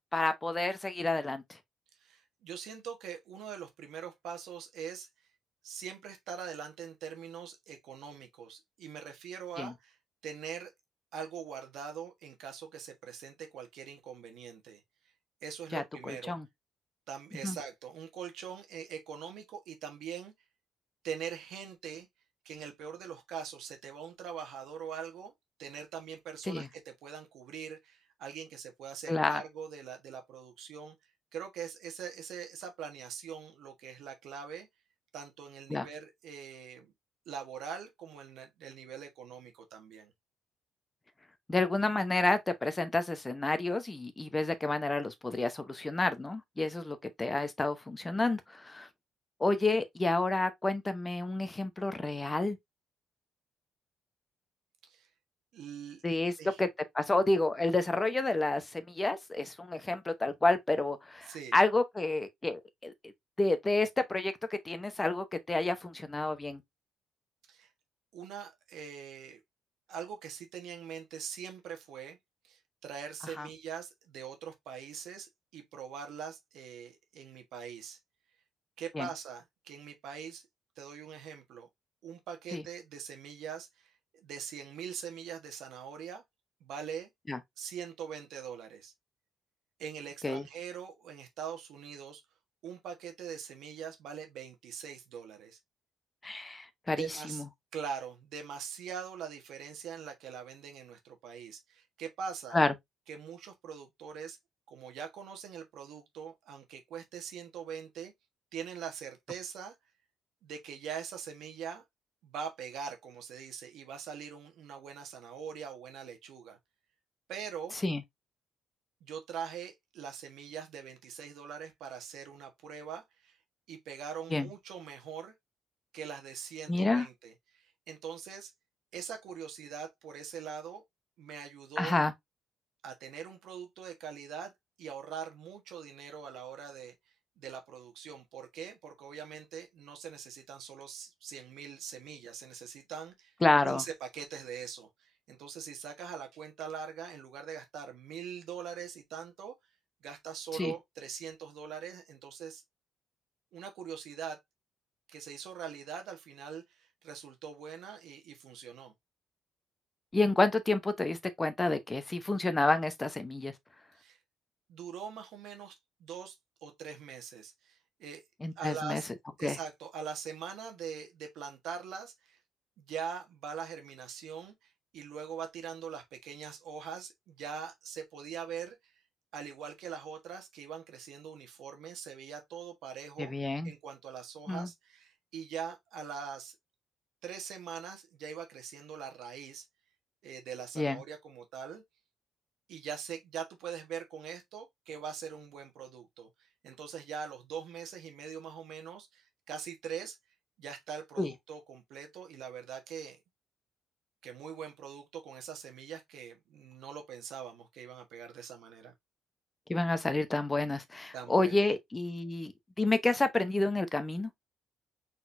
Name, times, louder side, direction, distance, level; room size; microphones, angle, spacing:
voice 1, 0.1-1.4 9.6-9.7 15.7-16.5 17.4-17.6 26.5-26.7 29.1-29.4 35.7-35.9 41.5-48.9 49.4-52.6 56.0-56.3 56.6-56.7 56.9-62.9 63.4-66.6 73.4-73.5 78.9-79.1 82.5-82.6 87.3-87.4 90.2-90.4 96.2-97.5 102.5-102.7 117.8-118.0 124.3-124.5 126.7-127.1 131.8-132.1 143.4-143.8 150.5-150.7 160.1-163.5 168.4-169.0 169.4-169.6 183.2-183.7 184.5-184.7 190.8-191.0 201.2-201.3 209.7-212.5 212.8-214.3, left 2 dB, 20° left, 0.9 m, -30 dB
voice 2, 2.0-5.1 5.6-10.0 10.2-10.7 11.1-14.8 15.4-16.3 17.1-20.3 21.0-22.1 22.4-25.3 25.6-31.0 31.3-34.7 35.1-36.9 37.3-40.1 54.8-55.1 55.5-56.0 56.4-56.6 61.3-61.6 67.5-67.7 68.1-69.4 69.9-72.2 72.4-78.0 78.8-80.4 80.8-81.7 82.0-86.2 86.6-87.1 87.6-88.9 89.8-92.2 92.6-95.6 96.9-97.4 97.7-102.6 103.1-104.4 104.7-108.1 108.5-109.7 110.4-111.8 112.2-116.6 117.3-117.7 119.0-123.4 123.7-125.3 125.9-128.5 128.9-130.8 131.2-131.9 132.8-134.5 134.8-136.9 137.4-143.3 143.6-149.5 150.0-152.6 153.5-154.4 155.1-158.9 164.0-164.2 164.7-166.3 166.6-168.2 168.6-169.1 169.4-172.4 172.8-178.8 179.3-183.3 183.6-186.6 187.2-189.7 190.2-191.8 192.7-200.2 200.6-203.2 204.2-208.9 211.1-211.7, right 7 dB, 80° right, 1.3 m, -43 dB
4.2 x 4.1 x 2.6 m
cardioid pair, 90°, 0 cm